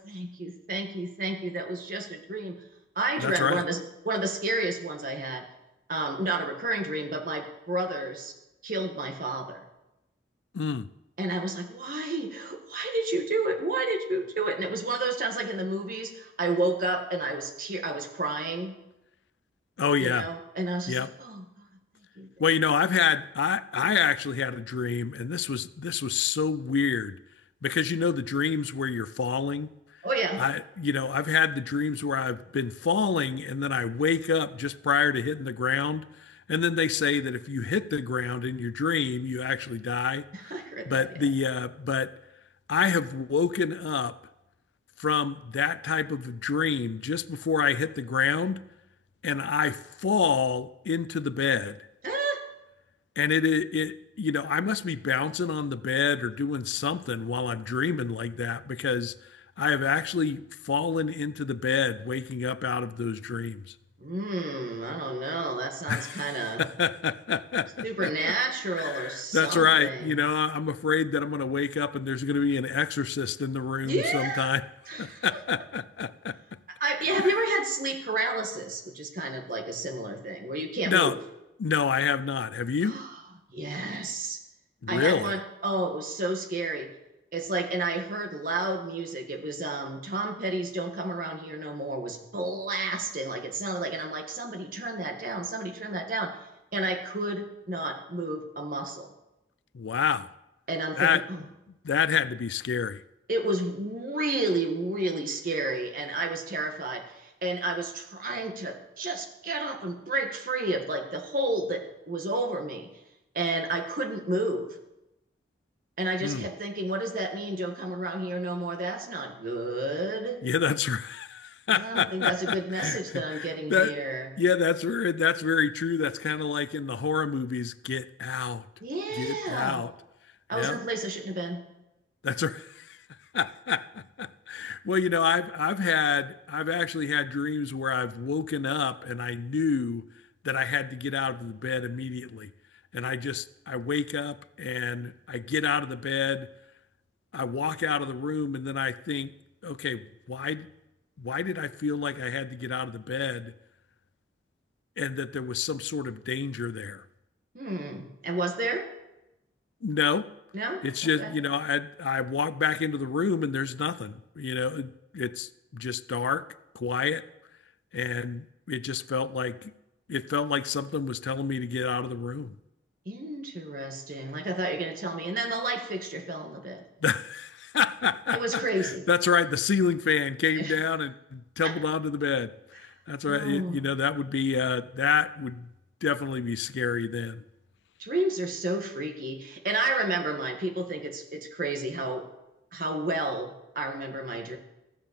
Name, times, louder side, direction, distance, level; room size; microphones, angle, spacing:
voice 1, 0.0-2.6 2.9-5.4 5.9-8.3 8.6-9.6 11.2-18.7 20.0-21.5 22.2-22.3 30.0-30.4 40.3-41.0 52.0-52.4 64.0-66.7 67.8-70.1 73.8-74.5 74.9-75.4 76.8-81.2 82.8-83.2 83.5-84.4 84.9-86.9 87.3-96.4 96.7-99.1 100.7-101.4 103.3-112.9 113.3-114.8 116.0-120.4 121.7-124.3 128.8-129.8 130.5-131.6 157.5-158.9 160.5-160.8 161.2-161.3 173.0-176.8 178.3-179.0 180.5-180.7 181.6-181.7 183.3-183.8 188.0-192.3 192.7-194.6, right 2 dB, 50° right, 1.5 m, -31 dB
voice 2, 3.2-3.6 10.5-10.9 19.8-20.3 20.9-21.1 22.4-27.2 27.6-29.7 30.4-40.3 40.8-42.1 42.7-44.2 45.0-48.6 49.2-51.8 53.2-59.1 59.6-63.7 65.9-68.1 68.8-74.6 75.0-76.4 77.2-77.3 80.9-81.2 81.6-83.0 84.8-85.4 99.7-100.3 101.0-101.2 101.8-103.0 116.2-116.4 120.4-123.9 124.4-128.7 129.2-129.9 130.5-130.8 132.2-133.0 133.3-140.1 140.4-142.5 142.9-146.5 147.3-149.3 149.6-150.7 151.2-153.5 155.0-157.0 159.8-160.3 160.8-166.4 166.7-167.3 167.9-169.7 170.1-172.6 177.0-185.7 186.0-187.4, left 6 dB, 85° left, 0.4 m, -28 dB
15.0 x 7.6 x 6.7 m
head